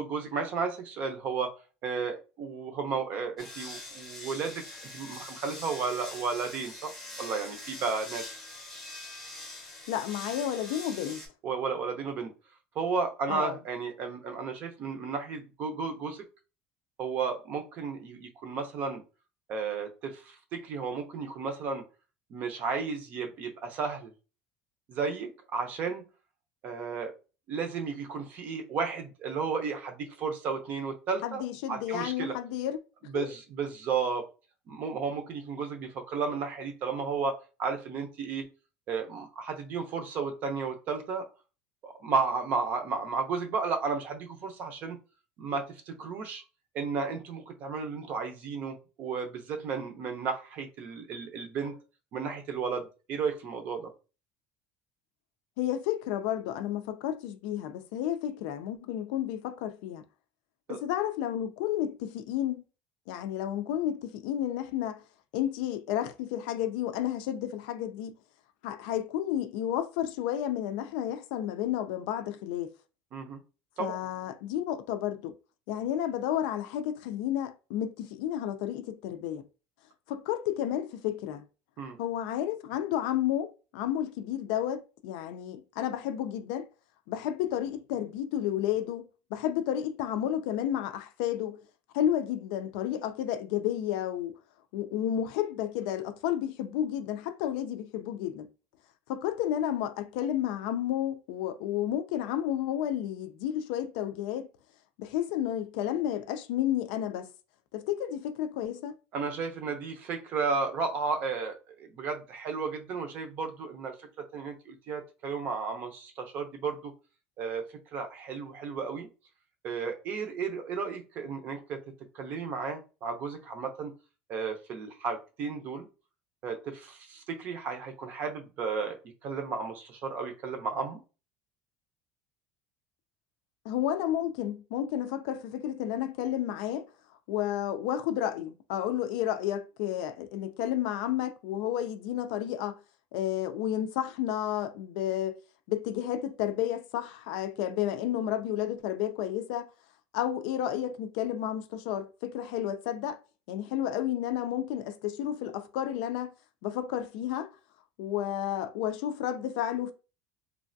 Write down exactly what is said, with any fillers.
جوزِك معلش أنا عايز أسألِك سؤال، هو آآ وهُم آآ أنتِ وولادِك أنتِ مخ مخلّفة ول ولدين صح؟ والّا يعني في بنات؟ لأ، معايا ولدين وبنت. و ول ولدين وبنت. فهو أنا آه. يعني آمم آمم أنا شايف من من ناحية جو جو جوزِك، هو ممكن ي يكون مثلًا آآ تفتكري هو ممكن يكون مثلًا مش عايز يب يبقى سهل زيِّك عشان آآ لازم ييجي يكون في إيه، واحد اللي هو إيه، هادّيك فرصة واتنين حد والتالتة يشِد هتبقى يعني مشكلة. وحد يرخي؟ بالض بالضبط. م هو ممكن يكون جوزِك بيفكّر لها من الناحية دي طالما هو عارف إن أنتِ إيه، آآ هتدّيهم فرصة والتانية والتالتة، مع مع مع مع جوزِك بقى لأ، أنا مش هادّيكم فرصة عشان ما تفتكروش إن أنتم ممكن تعملوا اللي أنتم عايزينه، وبالذات من من ناحية ال ال البنت ومن ناحية الولد. إيه رأيِك في الموضوع ده؟ هي فكرة برضه أنا ما فكّرتش بيها، بس هي فكرة ممكن يكون بيفكّر فيها. بس تعرف لو نكون متّفقين، يعني لو نكون متّفقين إن إحنا أنتِ رخّي في الحاجة دي وأنا هاشِد في الحاجة دي، ه هيكون ي يوفّر شوية من إن إحنا يحصل ما بيننا وبين بعض خلاف. اهم. طبعًا. فدي نقطة برضه. يعني أنا بادوّر على حاجة تخلّينا متّفقين على طريقة التربية. فكّرت كمان في فكرة، إمم. هو عارف عنده عمّه، عمّه الكبير دوّة يعني أنا باحبه جدًا، باحب طريقة تربيته لولاده، باحب طريقة تعامله كمان مع أحفاده، حلوة جدًا، طريقة كده إيجابية و و ومُحِبّة كده، الأطفال بيحبوه جدًا، حتى ولادي بيحبوه جدًا. فكّرت إن أنا أمّا أتكلّم مع عمّه و وممكن عمّه هو اللي يدّي له شوية توجيهات، بحيث إنه الكلام ما يبقاش منّي أنا بس. تفتكر دي فكرة كويسة؟ أنا شايف إن دي فكرة رائعة آآ بجد حلوة جدًا، وشايف برضه إن الفكرة التانية اللي أنتِ قُلتيها تتكلموا مع مستشار دي برضه آآ فكرة حلو حلوة أوي. آآ إيه ر إيه ر إيه رأيِك إن إنِّك ت تتكلمي معاه مع جوزِك عامةً آآ في الحاجتين دول؟ آآ تفتكري هي هيكون حابب آه، يتكلم مع مستشار أو يتكلم مع عمه؟ هو أنا ممكن، ممكن أفكّر في فكرة إن أنا أتكلّم معاه و وآخُد رأيه، أقول له إيه رأيك آآ نتكلّم مع عمك وهو يدّينا طريقة آآ وينصحنا ب باتجاهات التربية الصح آه، ك بما إنه مربّي ولاده تربية كويسة، أو إيه رأيك نتكلّم مع مستشار؟ فكرة حلوة تصدّق؟ يعني حلوة أوي إن أنا ممكن أستشيره في الأفكار اللي أنا بافكّر فيها و وأشوف رَد فعله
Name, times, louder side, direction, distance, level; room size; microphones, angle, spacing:
voice 1, 0.0-1.6 1.8-8.2 11.4-12.3 12.7-16.2 17.0-19.0 19.5-21.8 22.3-24.1 24.9-26.0 26.6-27.1 27.5-31.4 31.7-32.3 33.1-34.3 34.7-38.5 38.9-41.3 41.8-45.0 45.4-46.4 46.7-51.8 52.1-53.9 60.7-60.8 73.1-73.4 73.8-73.9 81.8-82.0 109.1-116.9 117.4-119.1 119.6-121.8 122.1-123.9 124.3-125.9 126.4-131.0, right 5 dB, 35° right, 0.6 m, -33 dB
sound 1, 3.4-11.3, left 2 dB, 5° left, 0.7 m, -43 dB
voice 2, 9.9-11.2 13.3-13.6 31.2-32.8 33.1-33.3 55.6-60.0 60.7-62.6 63.1-65.0 65.3-68.1 68.6-72.7 73.8-75.3 75.7-79.5 80.1-81.4 82.0-86.7 87.1-91.6 91.9-94.4 94.7-98.5 99.1-104.5 105.0-107.3 107.7-108.9 133.7-136.9 137.3-142.8 143.1-145.4 145.7-149.7 150.1-153.2 153.5-156.3 156.6-157.5 158.0-159.9, left 11 dB, 75° left, 0.4 m, -31 dB
3.2 x 2.3 x 2.6 m
cardioid pair, 180°, 5 cm